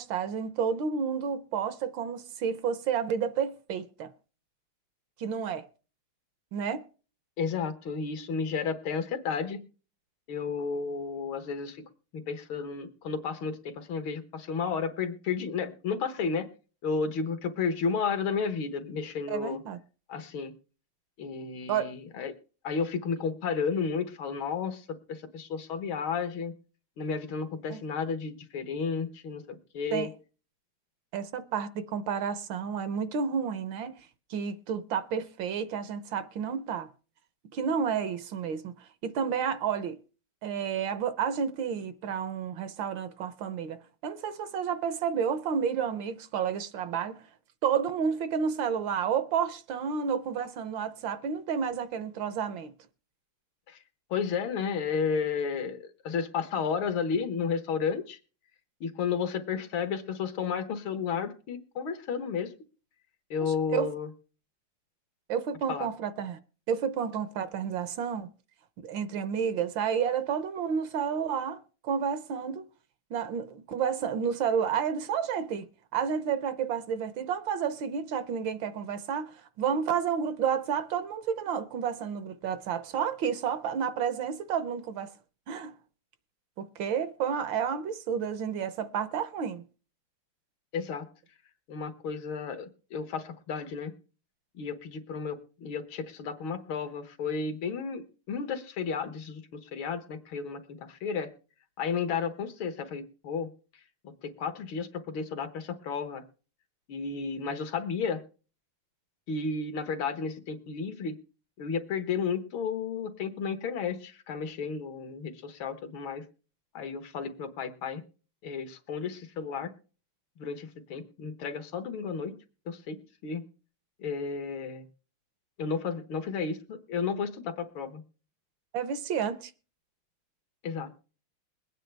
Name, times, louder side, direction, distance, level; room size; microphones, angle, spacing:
voice 1, 0.0-4.1 5.2-5.6 6.5-6.8 19.3-19.8 21.7-21.9 27.7-27.8 29.9-30.1 31.1-33.9 34.3-36.9 37.5-40.0 40.4-47.2 47.6-52.7 63.4-63.9 65.3-66.4 66.7-68.3 68.8-72.7 73.1-75.6 75.9-85.1 85.5-85.7 86.6-89.6 128.7-129.5, right 7 dB, 70° right, 1.5 m, -31 dB
voice 2, 7.4-9.6 10.3-11.9 12.1-16.5 16.8-19.6 20.1-20.5 21.2-22.3 22.6-26.5 27.0-30.1 53.7-53.8 54.1-58.2 58.8-62.5 63.3-64.1 65.7-65.9 90.7-91.1 91.7-93.9 94.6-101.3 101.8-103.5 104.2-106.2 106.9-108.2 109.3-111.2 111.6-116.2 116.7-118.0 118.4-119.7 120.4-122.4 122.7-123.4 124.0-124.9 125.6-128.0 130.6-130.9, left 5 dB, 75° left, 2.0 m, -32 dB
22.0 x 9.2 x 3.3 m
omnidirectional pair, 2.3 m